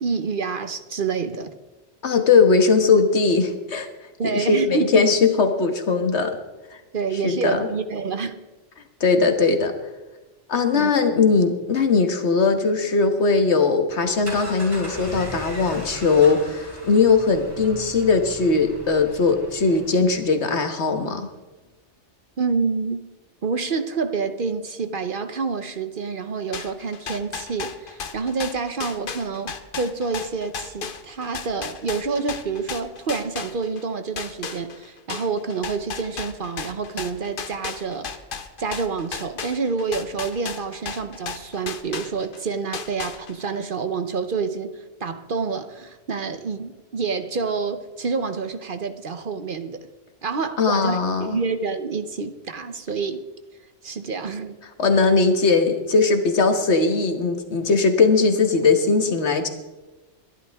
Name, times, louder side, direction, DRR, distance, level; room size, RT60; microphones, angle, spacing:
voice 1, 0.0-1.5 4.2-5.0 6.9-8.4 10.7-10.9 22.4-23.0 23.4-38.1 38.6-49.9 50.2-53.3 53.8-54.6, right 4 dB, 50° right, 9 dB, 0.9 m, -28 dB
voice 2, 2.0-3.9 4.2-6.4 7.2-7.7 9.0-9.7 10.5-21.3 50.6-51.4 54.8-59.5, left 4 dB, 70° left, 6 dB, 1.6 m, -19 dB
turn On Car, 14.0-20.3, equal, 25° right, 5.8 m, -38 dB
sound 1, 26.5-33.8 34.2-42.4 42.7-43.5, left 6 dB, 50° left, 1.0 m, -34 dB
22.0 x 11.0 x 3.5 m, 1.1 s
omnidirectional pair, 1.2 m